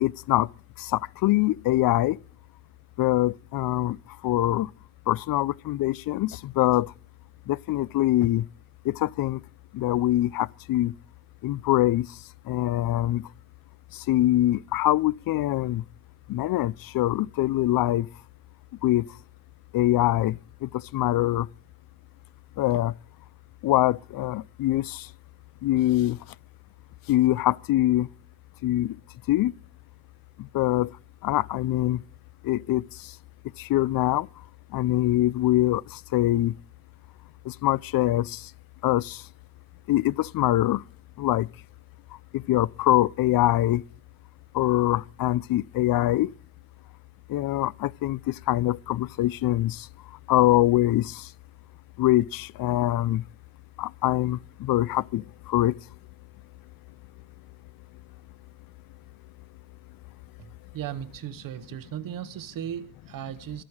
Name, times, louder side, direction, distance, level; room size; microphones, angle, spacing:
voice 1, 0.0-0.5 0.8-2.2 3.0-4.7 5.1-6.9 7.5-8.5 8.8-9.4 9.7-10.9 11.4-13.3 13.9-15.8 16.3-18.1 18.8-19.1 19.7-21.5 22.6-22.9 23.6-25.1 25.6-26.2 27.1-28.1 28.6-29.0 29.3-29.5 30.4-30.9 31.2-32.0 32.4-33.2 33.6-34.3 34.7-36.5 37.4-38.5 38.8-39.3 39.9-40.8 41.2-41.5 42.3-43.8 44.5-46.3 47.3-49.9 50.3-51.3 52.0-53.2 53.8-55.8, left 15 dB, 80° left, 0.5 m, -24 dB
voice 2, 60.7-63.6, right 10 dB, 75° right, 1.0 m, -36 dB
14.0 x 11.0 x 4.8 m
wide cardioid pair, 140°, 34 cm